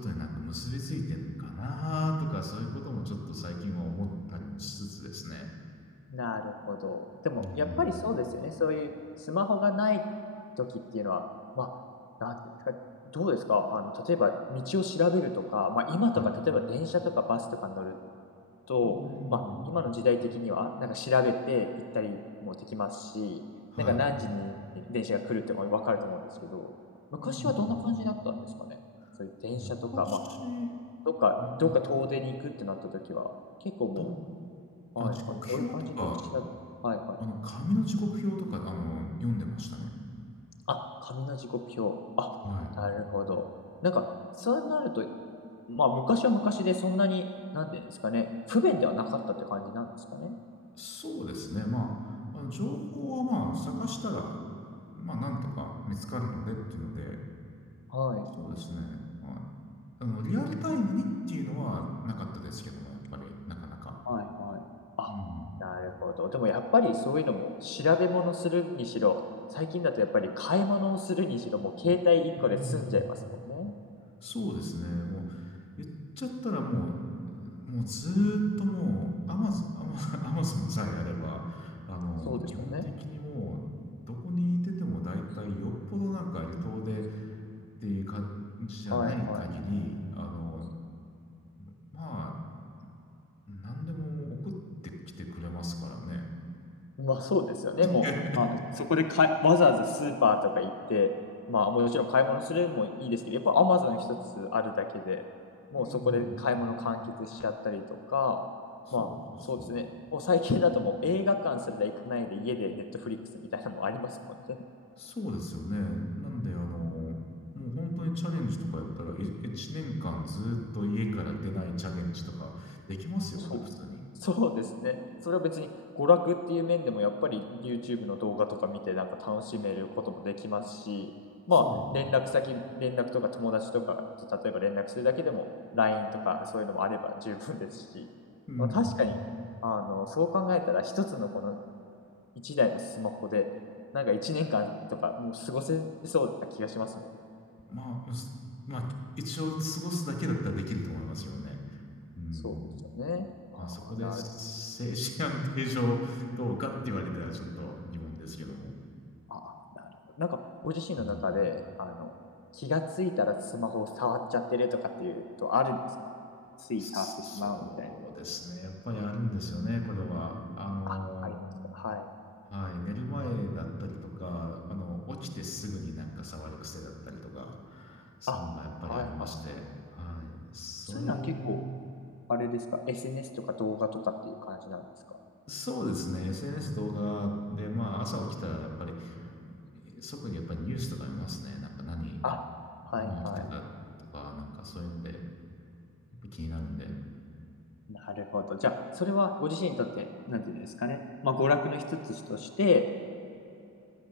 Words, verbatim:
とになんか結びついてるのかなとか、そういうこともちょっと最近は思ったりもしつつですね。なるほど。でもやっぱりそうですよね。そういうスマホがない時っていうのは、まあ、なんていうか、どうですか、あの例えば道を調べるとか、まあ、今とか例えば電車とかバスとかに乗ると、まあ、今の時代的にはなんか調べて行ったりもできますし、なんかはい。何時に電車が来るっても分かると思うんですけど、昔はどんな感じだったんですかね。そういう電車とか、まあ、どっか、どっか遠出に行くってなった時は、結構と、もう、あ、はい、時刻表とこういう感じで調べ、か、はいはい。あの、紙の時刻表とか、あの、読んでましたね。あ、紙の時刻表。あ、はなるほど。なんか、そうなると、まあ、昔は昔でそんなに、なんていうんですかね、不便ではなかったって感じなんですかね。い。そうですね。まあ、あの情報はまあ、探したら、まあ、なんとか見つかるのでっていうので、はい。そうですね。はい。あの、リアルタイムにっていうのはなかったですけども、やっぱり、なかなか。はいはい。うあ、ん。なるほど。でもやっぱりそういうのも調べ物するにしろ、最近だとやっぱり買い物をするにしろ、もう携帯いっこで済んじゃいますもんね。そうですね。もう、言っちゃったらもう、もうずーっともう、アマゾン、アマゾンさえあれば、あそうの、基本ですよね。的にもう、どこにいてても大体よっぽどなんか離島でっていう感じじゃはいないは限り、あの、まあ、何でも送ってきてくれますからね。い。まあそうですよね。もう、あの、そこでかいわざわざスーパーとか行って、まあもちろん買い物するのもいいですけど、やっぱアマゾン一つあるだけでもうそこで買い物完結しちゃったりとか、まあそうですね。もう最近だともう映画館すら行かないで家でネットフリックスみたいなのもありますもんね。そうですよね。なんで、あの、もう本当にチャレンジとかやったら、いいちねんかんずっと家から出ないチャレンジとかできますよね、普通に。そうですね。それは別に娯楽っていう面でもやっぱり YouTube の動画とか見てなんか楽しめることもできますし、まあ連絡先、連絡とか友達とかと例えば連絡するだけでも ライン とかそういうのもあれば十分ですし、まあ、うん。確かにあのそう考えたら一つのこの一台のスマホでなんかいちねんかんとかもう過ごせそうな気がしますね。まあ、すまあ、一応過ごすだけだったらできると思いますよね。うそん。うですよね。まあ、そこああ、でなる精神安定上どうかって言われたらちょっと疑問ですけども。あ、なるほど。なんかご自身の中であの気がついたらスマホを触っちゃってるとかっていうとあるんですか。つい触ってしまうみたいな。そうですね。やっぱりあるんですよね、これは。ああ、ありますか。の、ははい、寝る前だったりとか、あの起きてすぐになんか触る癖だったりとか、い。そういうのがやっぱあ、りありはいまして、はい。はい、そそういうのは結構、あれですか、エスエヌエス とか動画とかっていう感じなんですか。そうですね、エスエヌエス 動画で、まあ、朝起きたらやっぱり、即にやっぱりニュースとか見ますね。なんか何、あ、はい何来てたはとか、なんかそういうので気になるんで。い。なるほど。じゃあ、それはご自身にとって、なんていうんですかね、まあ、娯楽の一つとして、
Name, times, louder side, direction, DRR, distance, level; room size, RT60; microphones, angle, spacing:
voice 1, 0.0-5.5 7.4-8.0 16.1-16.2 18.8-19.6 23.7-24.0 27.2-27.8 29.5-30.2 30.4-30.7 31.4-31.7 34.0-34.1 35.0-36.2 37.2-39.9 42.4-42.7 50.7-54.4 54.9-57.2 58.4-59.4 60.0-63.9 65.1-65.6 72.4-73.0 74.2-75.9 76.2-77.0 77.2-83.7 84.1-90.7 91.6-92.4 93.5-94.6 94.8-96.2 97.8-98.4 105.8-106.3 108.9-109.1 109.6-109.7 115.0-117.2 117.5-124.0 131.6-131.8 138.5-138.9 147.7-148.9 149.2-151.8 152.2-152.7 153.6-158.7 161.0-161.5 166.8-171.3 172.5-179.6 179.9-181.7 185.5-189.5 189.9-192.2 193.0-195.2 196.3-196.9, left 1 dB, 25° left, 3 dB, 1.3 m, -35 dB
voice 2, 6.1-8.9 9.2-10.0 10.6-10.7 10.9-11.2 11.6-11.7 12.2-12.7 13.1-17.9 18.7-19.0 19.3-21.7 21.9-23.4 23.8-26.7 27.1-28.3 28.6-28.8 29.2-30.2 31.2-33.3 33.8-34.1 35.0-35.2 35.5-35.8 36.3-36.4 36.8-37.2 40.7-42.3 42.8-43.4 43.8-44.0 44.4-45.1 45.7-47.3 47.5-50.4 57.9-58.3 64.1-64.6 65.0-65.1 65.6-69.2 69.5-73.7 82.3-82.9 88.9-89.4 97.0-98.0 98.4-101.1 101.5-104.1 104.4-105.2 105.7-108.4 108.9-109.1 109.5-114.6 123.5-123.6 124.2-125.0 125.2-125.7 126.0-131.1 131.5-131.6 131.9-135.5 135.7-138.1 138.6-139.2 139.6-141.6 142.4-143.5 143.9-144.7 145.0-146.3 146.6-147.1 152.4-152.5 152.9-154.2 159.3-159.9 160.2-160.4 160.6-162.1 162.5-165.8 166.7-167.9 170.9-171.0 171.2-172.1 178.3-178.4 178.8-179.3 180.9-181.6 182.3-184.8 192.2-192.4 192.9-193.5 197.9-202.8, left 4 dB, 70° left, 8 dB, 0.5 m, -29 dB
14.5 x 9.9 x 6.7 m, 2.8 s
head